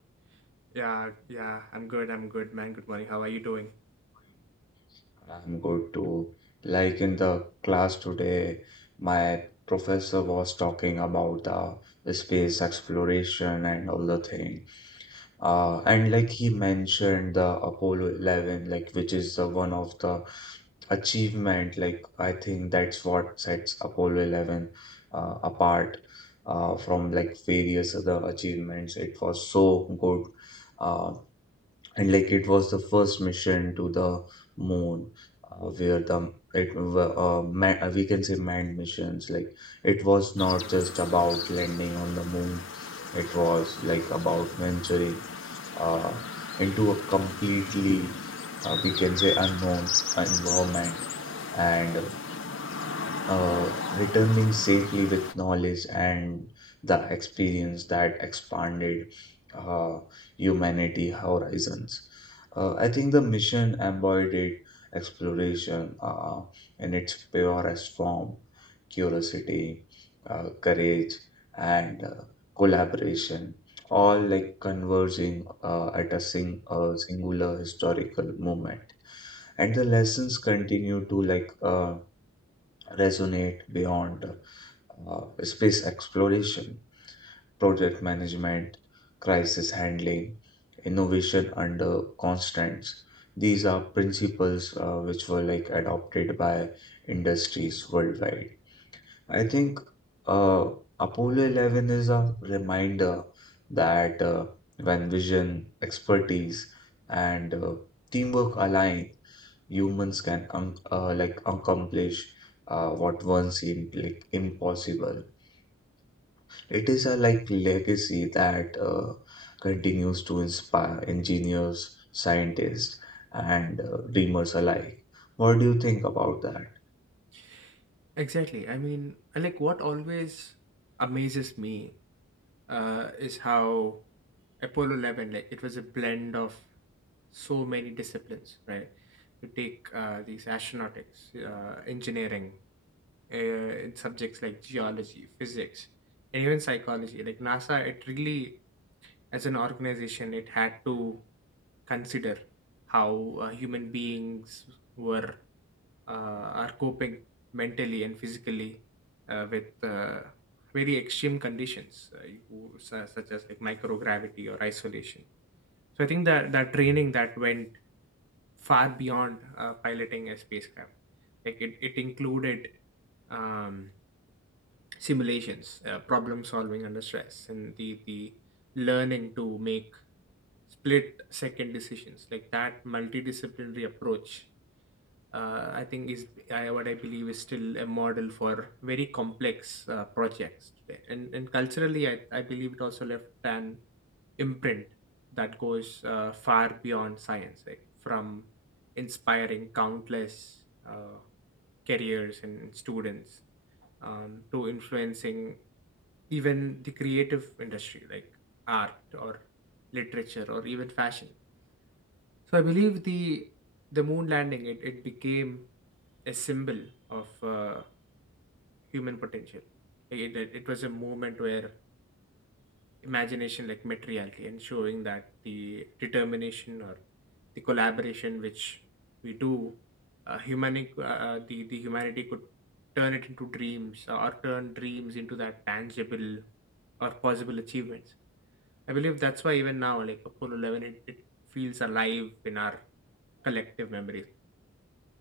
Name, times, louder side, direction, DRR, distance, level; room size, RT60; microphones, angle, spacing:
voice 1, 0.7-3.7 127.3-127.7 128.2-130.5 131.0-131.9 132.7-134.0 134.6-136.6 137.3-138.9 139.6-142.6 143.3-145.9 146.3-148.5 149.0-151.2 151.9-152.4 152.9-154.6 155.0-155.4 156.1-157.2 157.5-158.8 159.3-160.3 160.7-165.1 166.0-167.7 168.6-170.9 171.4-172.6 173.3-173.9 175.0-178.3 178.8-179.8 180.8-184.4 185.3-190.5 190.9-193.8 194.4-194.8 195.3-197.8 198.1-198.4 199.0-200.6 200.8-201.2 201.9-203.2 204.0-205.5 206.3-208.2 208.7-209.4 209.9-211.3 212.5-213.5 213.9-215.6 216.3-217.9 218.9-219.5 220.1-221.7 223.0-226.9 227.6-228.8 229.2-229.7 230.3-232.4 233.0-236.4 237.0-238.0 238.9-240.9 241.5-242.8 243.4-244.3, right 2 dB, 60° right, 8 dB, 2.3 m, -31 dB
voice 2, 5.3-6.2 6.6-11.7 12.0-20.6 20.9-31.2 32.0-48.3 48.6-51.0 51.5-52.1 53.3-59.3 59.5-64.5 64.9-68.4 68.9-69.8 70.2-71.2 71.5-72.2 72.6-73.5 73.9-78.8 79.1-82.0 82.9-84.7 85.0-86.8 87.2-88.7 89.2-90.3 90.8-93.0 93.4-98.4 99.3-99.8 100.3-104.5 104.8-106.6 107.1-107.8 108.1-109.1 109.3-109.4 109.7-112.2 112.7-115.2 116.5-121.9 122.1-124.9 125.4-126.7, left 1 dB, 20° left, 5 dB, 3.1 m, -27 dB
sound 1, 40.4-55.3, left 7 dB, 60° left, 1.8 m, -34 dB
20.0 x 9.8 x 3.0 m, 0.30 s
head